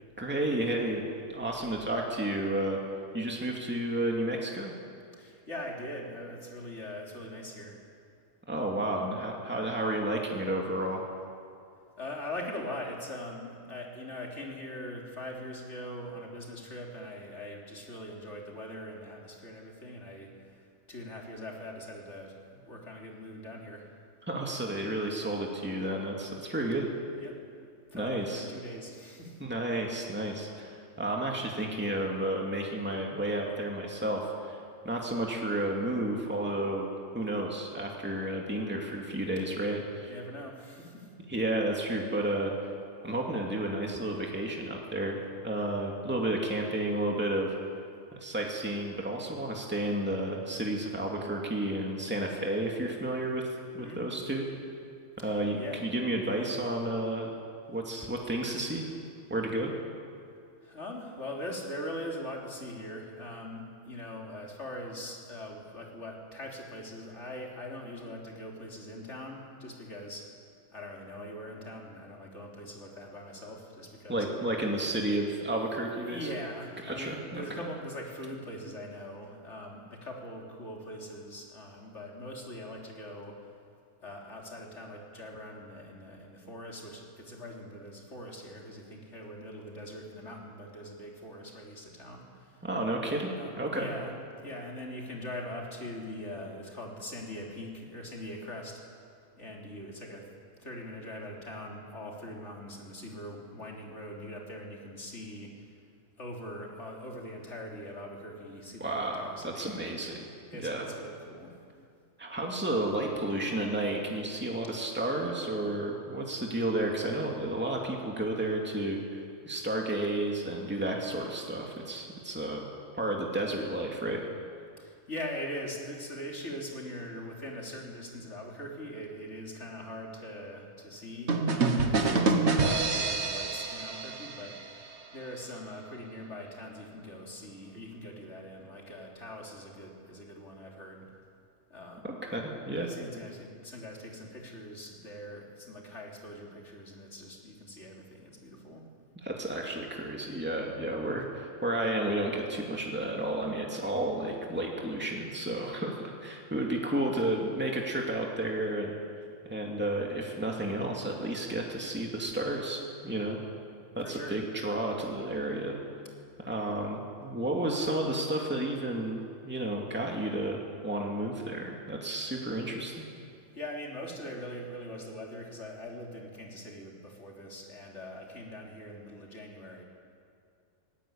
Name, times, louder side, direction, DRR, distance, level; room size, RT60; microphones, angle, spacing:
voice 1, 0.2-1.0 1.3-2.8 3.1-4.7 8.5-11.0 24.3-26.9 27.9-28.5 29.4-34.6 34.8-36.9 37.1-40.1 41.3-42.5 43.0-47.5 48.2-53.4 53.8-54.4 55.2-57.3 57.7-58.9 59.3-59.7 74.1-76.3 76.8-77.4 92.6-93.9 108.8-110.3 110.6-110.9 112.2-122.7 122.9-124.2 142.0-142.9 149.2-158.9 159.5-163.4 164.0-165.8 166.4-173.1, right 1 dB, 10° right, 0 dB, 2.4 m, -32 dB
voice 2, 5.1-7.8 12.0-23.9 27.2-27.4 27.9-29.4 40.0-41.1 53.8-54.1 55.2-55.8 60.6-70.3 70.7-74.3 76.0-83.4 84.0-92.7 93.4-94.1 94.4-98.8 99.4-100.3 100.6-105.7 106.2-109.8 110.5-111.6 124.8-141.1 141.7-142.1 142.8-148.9 164.0-164.4 173.5-179.8, left 1 dB, 55° left, -1 dB, 3.7 m, -42 dB
sound 1, 131.3-135.0, right 3 dB, 55° right, 1.7 m, -27 dB
21.0 x 18.5 x 8.7 m, 2.3 s
omnidirectional pair, 1.4 m